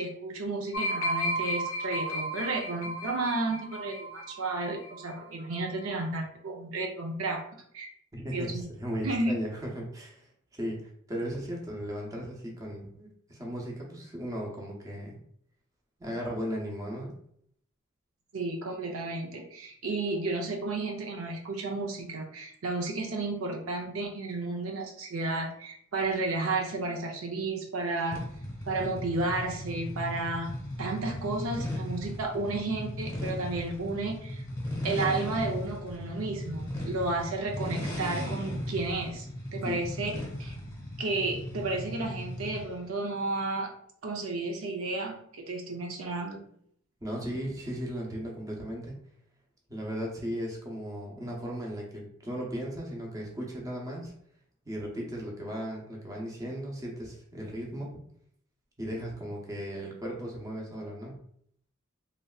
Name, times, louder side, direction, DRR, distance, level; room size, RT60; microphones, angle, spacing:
voice 1, 0.0-7.4 7.7-7.9 8.3-8.6 9.0-9.3 18.3-28.2 28.7-30.5 30.8-34.4 34.8-39.3 39.5-40.1 40.4-40.6 41.0-43.7 44.0-46.4, right 2 dB, 75° right, 2 dB, 0.5 m, -32 dB
sound 1, 0.7-5.3 5.6-5.9, equal, 65° left, 0.4 m, -34 dB
voice 2, 8.1-10.3 10.6-15.2 16.0-17.2 39.6-39.8 47.0-49.1 49.7-54.1 54.7-58.0 58.8-61.2, equal, 15° right, -2 dB, 0.7 m, -36 dB
sound 2, 28.1-42.8, left 1 dB, 15° left, 1.0 m, -37 dB
3.2 x 2.6 x 2.3 m, 0.67 s
head